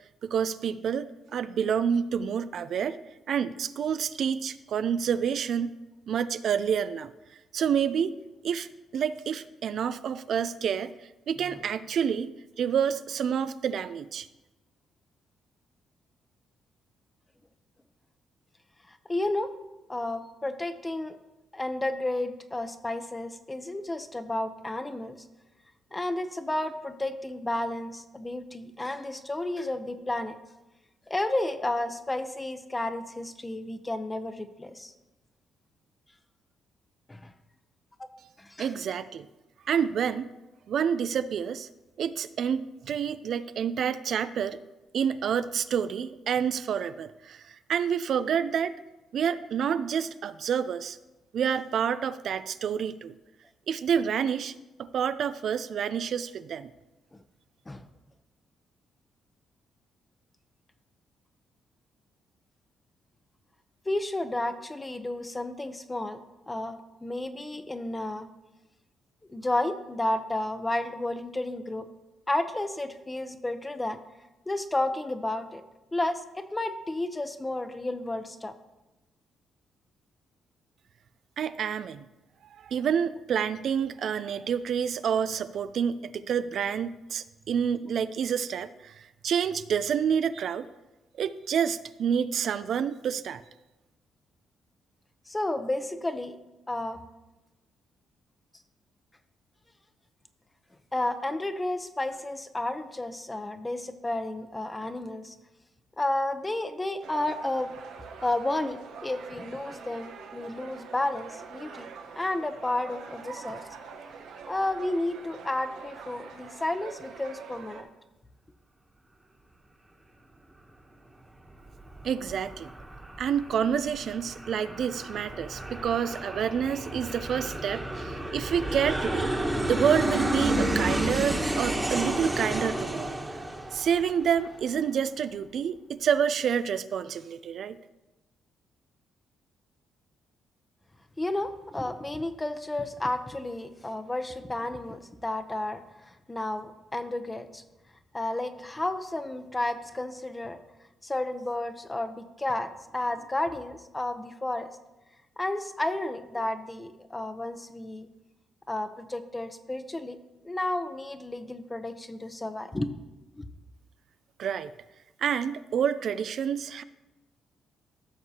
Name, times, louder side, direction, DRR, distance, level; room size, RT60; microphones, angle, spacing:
voice 1, 0.2-3.0 3.3-5.7 6.1-7.1 7.5-8.1 8.4-8.7 8.9-10.9 11.3-12.3 12.6-14.3 38.6-39.3 39.7-40.3 40.7-41.7 42.0-44.6 44.9-48.7 49.1-51.0 51.3-53.1 53.7-54.5 54.8-56.7 81.4-82.0 82.5-90.7 91.2-93.4 122.0-122.7 123.2-129.3 129.7-133.2 133.7-137.8 164.4-164.7 165.2-166.8, right 8 dB, 65° right, 13 dB, 0.4 m, -28 dB
voice 2, 18.9-19.5 19.9-21.2 21.5-25.2 25.9-30.4 31.1-34.9 37.1-37.3 38.0-38.1 38.4-38.7 57.1-57.2 57.7-57.8 63.9-66.2 66.5-68.3 69.3-71.9 72.3-74.0 74.5-75.6 75.9-78.5 95.3-96.4 96.7-97.0 100.9-105.4 106.0-111.9 112.2-113.6 114.5-117.9 141.2-147.6 148.1-150.6 151.0-154.7 155.4-158.1 158.7-160.2 160.4-162.9 163.4-163.5, left 1 dB, 15° left, 10 dB, 0.7 m, -32 dB
sound 1, 107.0-117.8, right 6 dB, 85° right, 1.0 m, -45 dB
Aircraft, 121.5-134.7, right 1 dB, 10° right, 1.3 m, -31 dB
15.5 x 6.5 x 2.9 m, 1.0 s
cardioid pair, 90°, 0 cm